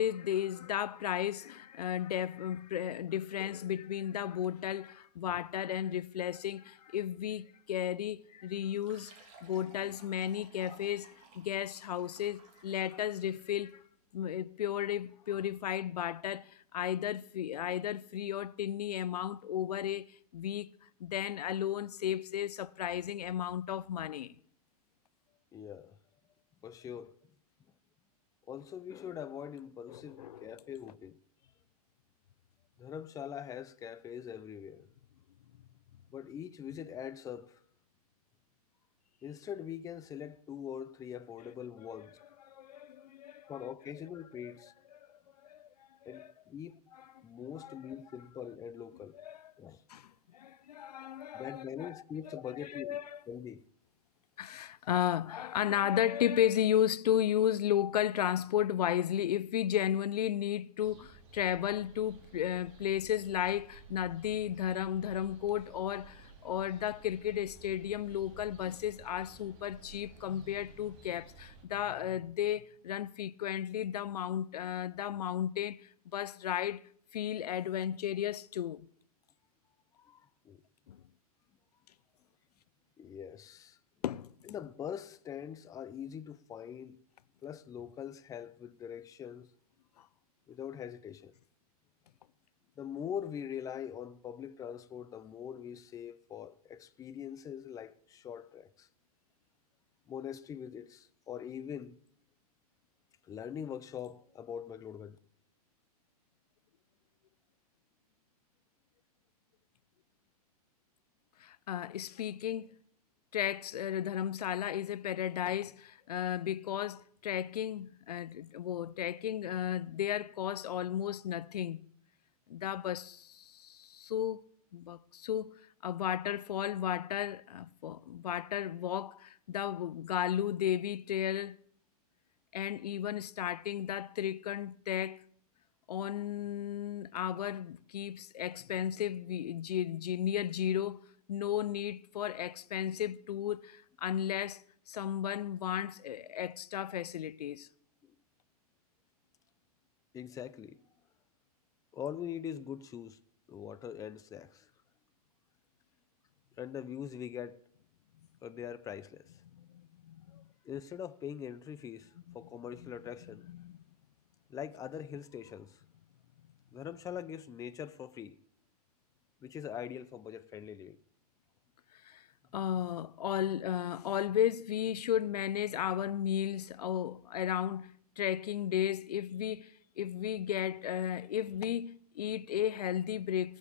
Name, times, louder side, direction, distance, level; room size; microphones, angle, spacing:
voice 1, 0.0-13.8 14.1-20.1 20.3-20.7 21.0-24.4 29.9-30.5 42.5-43.7 44.9-45.7 46.1-46.3 47.0-47.1 47.6-47.7 49.1-49.5 49.9-52.0 52.3-53.2 54.4-76.8 77.1-78.9 80.9-81.0 84.0-84.3 90.0-90.1 111.4-112.7 113.3-121.8 122.5-124.4 124.7-131.6 132.5-135.2 135.9-141.0 141.3-147.7 159.5-160.4 162.3-162.4 162.8-162.9 163.5-163.8 172.0-172.3 172.5-183.6, left 10 dB, 80° left, 0.6 m, -34 dB
Fill (with liquid), 8.8-13.9, right 4 dB, 35° right, 3.1 m, -58 dB
voice 2, 25.5-26.0 26.6-27.1 28.5-31.2 32.8-34.9 36.1-37.6 39.2-42.2 43.5-44.7 46.1-46.8 47.2-49.2 49.6-49.8 51.3-53.0 53.3-53.6 80.0-80.6 83.0-83.8 84.4-87.0 87.4-89.5 90.5-91.3 92.8-98.9 100.1-102.0 103.3-105.2 148.0-148.1 150.1-150.8 151.9-153.2 153.5-154.7 156.6-157.6 158.4-159.3 160.6-163.4 164.5-165.8 166.7-168.4 169.4-171.0, left 9 dB, 15° left, 0.6 m, -43 dB
sound 1, 60.8-71.7, right 5 dB, 55° right, 5.4 m, -55 dB
18.5 x 7.4 x 8.3 m
hypercardioid pair, 125°, 20 cm